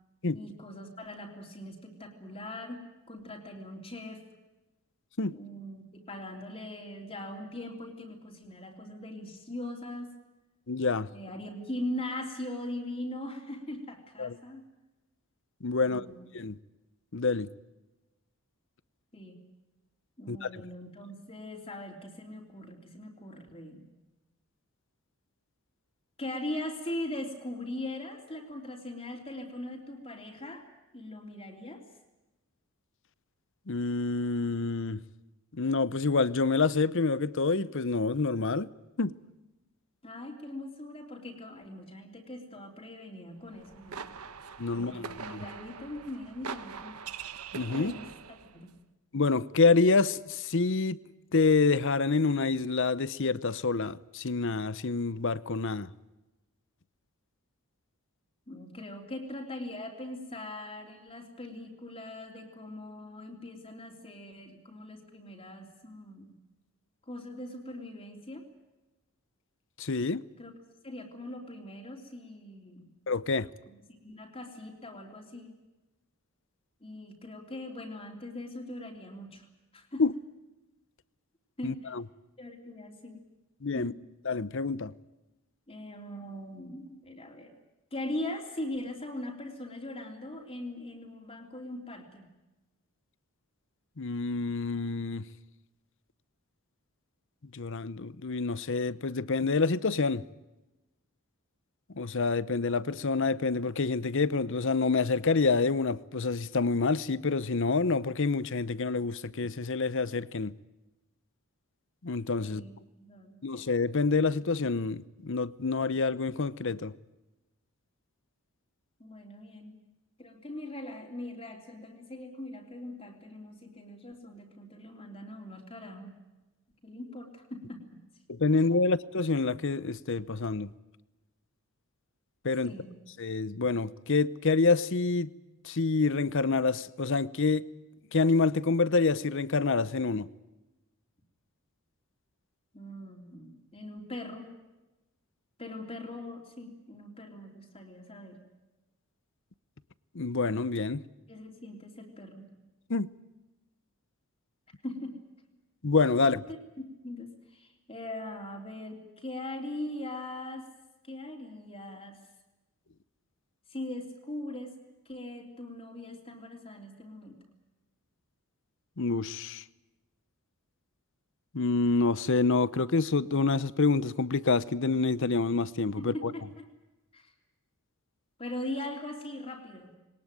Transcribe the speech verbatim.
y cosas para la cocina espectacular, contrataría un chef mm, y pagándole ya un tiempo y que me cocinara cosas deliciosas. Ya. Eh, haría un gimnasio divino en la casa. Bueno, Mm, bien. Deli. sí. Dale. Bueno, entonces, a ver, ¿qué se me ocurre? ¿Qué se me ocurre? ¿Qué harías si descubrieras la contraseña del teléfono de tu pareja? ¿Lo mirarías? Mm, no, pues igual yo me la sé primero que todo y pues no, es normal. Ay, qué hermosura, porque co- hay mucha gente que es toda prevenida con eso. Normal. Cuidadito, mira mi teléfono. Ujú. Hasta ahí. Bueno, ¿qué harías si te dejaran en una isla desierta sola, sin nada, sin barco, nada? Mm, Creo que trataría de pensar en las películas, de cómo empiezan a hacer como las primeras mm, cosas de supervivencia. Sí, Creo que eso sería como lo primero, si ¿pero qué? conseguir una casita o algo así. Y creo que, bueno, antes de eso lloraría mucho. Bueno, Lloraría así. bien, dale, pregunta. Eh, um, a ver, a ver. ¿Qué harías si vieras a una persona llorando en, en un banco de un parque? Mm, llorando, uy, no sé, pues depende de la situación. O sea, depende de la persona, depende, porque hay gente que de pronto, o sea, no me acercaría de una, o sea, si está muy mal, sí, pero si no, no, porque hay mucha gente que no le gusta que se, se les acerquen. Entonces, Sí, no. no sé, depende de la situación, no, no haría algo en concreto. Bueno, bien. Creo que mi, rela- mi reacción también sería como ir a preguntar, pero no, si tienes razón, de pronto lo mandan a uno al carajo. ¿Qué le importa? Dependiendo de la situación en la que esté pasando. Pero Sí. entonces, bueno, ¿qué, qué harías si, si reencarnaras? O sea, ¿en ¿qué, qué animal te convertirías si reencarnaras en uno? Mm, en un perro, pero un perro, sí, en un perro me gustaría saber Bueno, bien. qué se siente ser perro. Mm. Bueno, dale. Entonces, eh, a ver, ¿qué harías? ¿Qué harías si descubres que tu novia está embarazada en este momento? Ush. Mm, No sé, no, creo que es una de esas preguntas complicadas que te- necesitaríamos más tiempo, pero bueno. Pero di algo así rápido.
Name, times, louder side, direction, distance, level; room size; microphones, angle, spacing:
voice 1, 0.3-4.3 5.3-10.2 11.1-14.6 15.8-16.3 19.1-19.4 20.2-23.9 26.2-30.7 30.9-31.8 40.0-44.0 44.7-47.0 47.7-48.7 58.5-66.3 67.1-68.5 70.4-70.5 70.8-72.9 73.7-73.8 74.0-75.6 76.8-79.5 79.7-80.0 81.6-81.9 82.4-83.2 83.7-83.9 85.7-87.6 87.9-92.3 112.4-113.4 119.0-119.8 120.2-126.2 126.8-127.8 132.6-132.9 142.7-144.5 145.6-148.4 151.3-152.5 154.8-155.2 156.3-156.4 157.0-160.7 161.1-162.2 163.7-167.4 176.0-176.7 177.1-177.3 178.4-179.9, left 1 dB, 25° left, 3.4 m, -41 dB
voice 2, 10.7-11.1 14.2-14.3 15.6-16.1 16.3-16.6 17.1-17.5 20.3-20.6 33.7-35.0 35.5-38.7 39.0-39.1 44.6-45.2 47.5-47.9 49.1-51.0 51.3-55.9 69.8-70.2 73.1-73.5 80.0-80.1 81.6-82.0 83.6-83.9 84.3-84.9 94.0-95.2 97.5-100.2 102.0-110.5 112.0-112.6 113.4-116.9 128.3-130.7 132.4-132.7 133.2-135.3 135.6-137.6 138.1-140.3 150.1-151.0 152.9-153.1 155.8-156.4 169.0-169.6 171.5-176.3, left 4 dB, 60° left, 0.8 m, -27 dB
sound 1, 43.5-48.6, right 6 dB, 90° right, 1.4 m, -43 dB
22.0 x 19.5 x 9.2 m
head